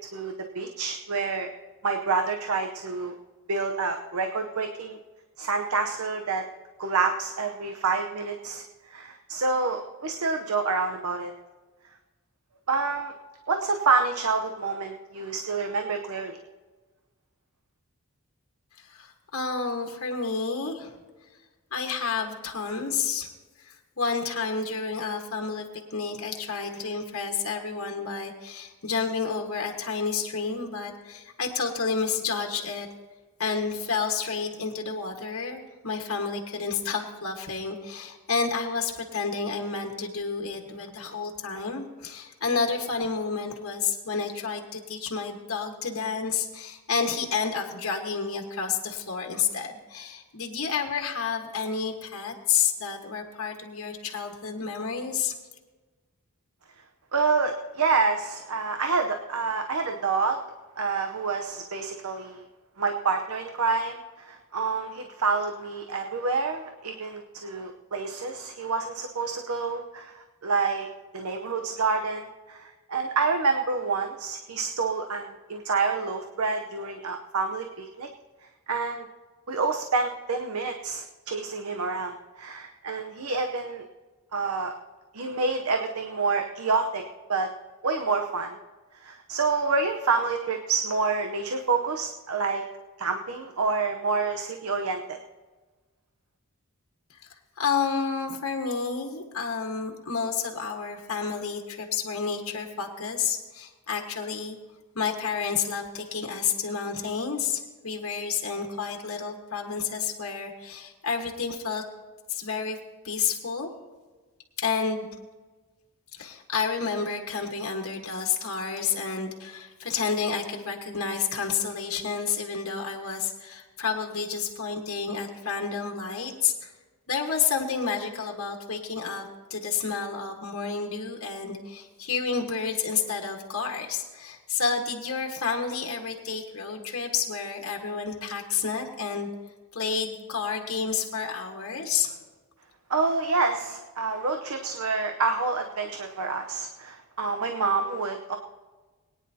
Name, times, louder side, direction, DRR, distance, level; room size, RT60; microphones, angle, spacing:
voice 1, 0.1-1.5 1.8-3.1 3.5-5.0 5.4-6.4 6.8-11.3 12.7-13.1 13.5-16.4 57.1-60.4 60.7-62.4 62.8-70.9 71.1-78.1 78.7-79.1 79.5-83.8 84.3-84.7 85.1-87.0 87.3-87.5 87.8-88.6 88.9-92.6 93.0-95.2 142.9-148.4, right 4 dB, 85° right, 5 dB, 0.8 m, -28 dB
voice 2, 18.8-21.0 21.7-23.3 23.6-32.9 33.4-55.3 97.1-104.6 104.9-111.8 112.3-112.8 113.0-113.7 114.6-115.1 116.2-126.7 127.1-139.3 139.7-142.1, left 5 dB, 75° left, 2 dB, 1.5 m, -30 dB
22.0 x 9.8 x 2.8 m, 1.3 s
head